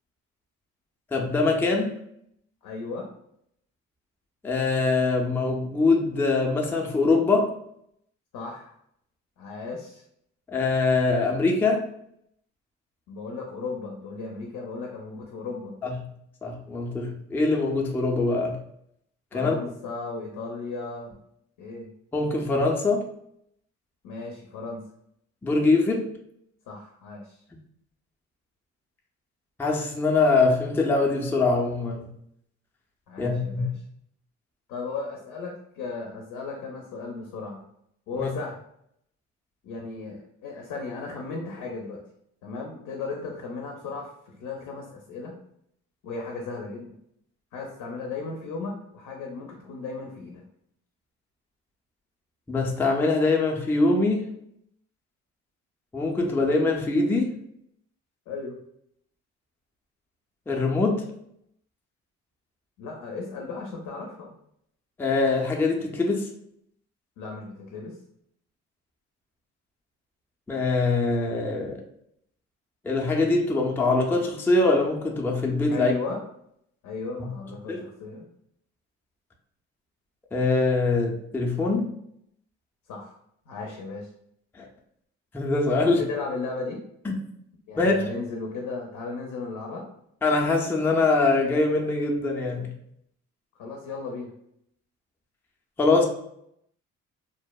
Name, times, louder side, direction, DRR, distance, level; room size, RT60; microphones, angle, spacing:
voice 1, 1.1-1.9 4.4-7.5 10.5-11.9 15.8-15.9 16.4-18.6 19.3-19.6 22.1-23.0 25.4-26.1 29.6-32.1 33.2-33.7 38.2-38.3 52.5-54.3 55.9-57.3 60.5-61.0 65.0-66.3 70.5-71.8 72.8-75.9 77.2-77.3 77.7-77.8 80.3-81.9 84.6-84.7 85.3-86.0 87.0-87.2 87.8-88.0 90.2-92.7 95.8-96.1, left 3 dB, 5° left, 0 dB, 0.3 m, -23 dB
voice 2, 2.6-3.1 8.3-8.7 9.4-10.0 13.1-15.8 19.3-21.1 21.6-21.9 24.0-24.8 26.7-27.4 33.1-33.8 34.7-37.6 38.1-38.6 39.6-42.0 42.4-45.3 46.0-46.9 47.5-50.4 58.3-58.6 62.8-64.3 67.2-68.0 75.7-76.2 76.8-78.3 82.9-83.1 83.5-84.1 85.8-86.8 87.7-89.9 93.6-94.3, left 4 dB, 85° left, 1 dB, 0.5 m, -35 dB
2.7 x 2.0 x 2.2 m, 0.72 s
cardioid pair, 90°, 30 cm